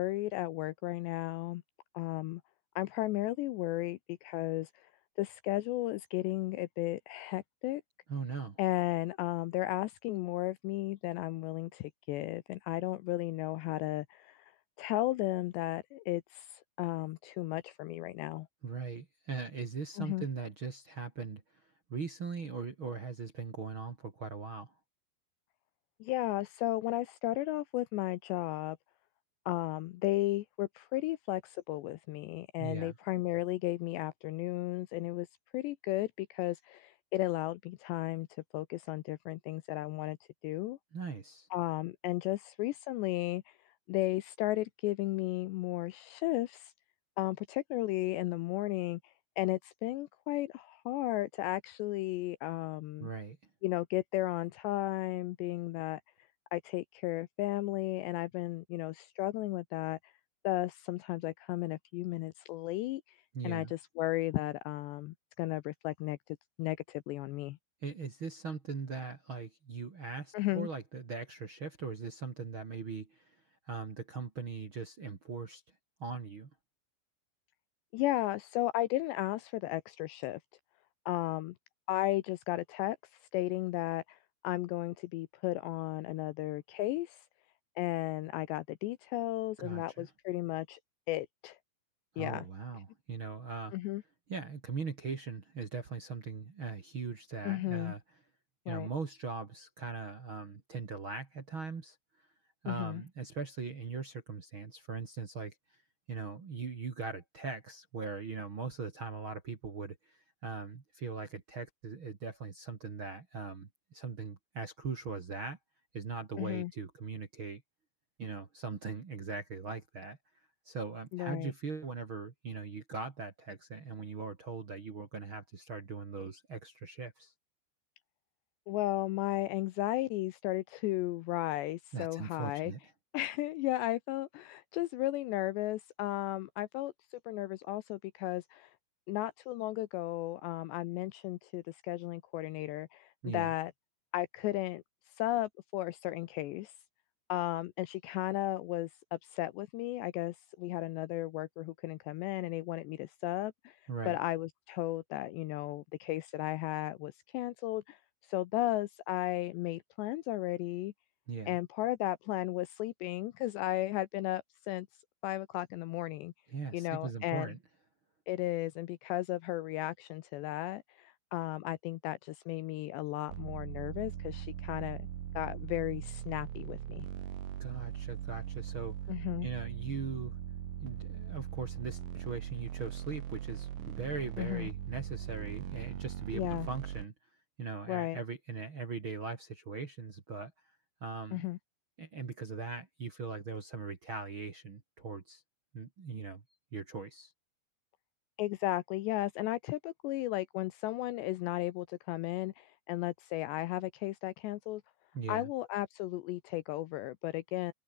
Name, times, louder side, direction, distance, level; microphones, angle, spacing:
voice 1, 0.0-1.6 1.9-2.4 2.8-4.7 5.2-7.8 8.6-14.5 14.8-18.5 20.0-20.3 26.0-28.8 29.5-35.3 35.5-38.3 38.5-40.2 40.4-40.8 41.5-43.4 43.9-46.7 47.2-53.1 53.6-56.0 56.5-60.1 60.4-63.0 63.4-66.2 66.6-67.6 70.3-70.7 77.9-80.4 81.1-81.6 81.9-83.0 83.3-84.2 84.4-87.2 87.8-90.8 91.1-91.6 92.2-92.5 93.7-94.0 97.4-97.9 98.7-98.9 102.7-103.0 116.4-116.7 121.1-121.5 128.7-132.7 133.1-136.9 137.3-138.7 139.1-143.7 144.1-144.8 145.2-146.7 147.3-153.8 154.1-158.0 158.3-160.9 161.5-164.9 165.2-166.3 166.7-167.5 168.3-175.1 175.3-177.1 179.1-179.5 184.4-184.7 186.3-186.7 187.9-188.2 191.3-191.6 198.4-204.8 205.3-207.7, left 17 dB, 80° left, 2.7 m, -34 dB
voice 2, 8.1-8.6 18.6-21.6 21.9-24.8 32.6-33.0 40.9-41.5 53.0-53.4 63.3-63.7 67.8-73.4 73.7-75.6 76.0-76.5 89.6-90.1 92.1-93.7 94.3-98.0 98.7-102.0 102.6-105.8 106.1-115.6 115.9-117.6 118.2-120.2 120.6-127.3 131.9-132.8 143.2-143.5 153.9-154.2 161.3-161.6 166.5-167.6 177.6-179.0 179.4-180.4 180.8-187.1 187.6-190.5 191.0-191.5 192.0-195.4 195.7-196.4 196.7-197.3 205.1-205.5, right 5 dB, 40° right, 2.0 m, -40 dB
sound 1, 173.3-187.1, right 11 dB, 60° right, 2.7 m, -40 dB
omnidirectional pair, 5.6 m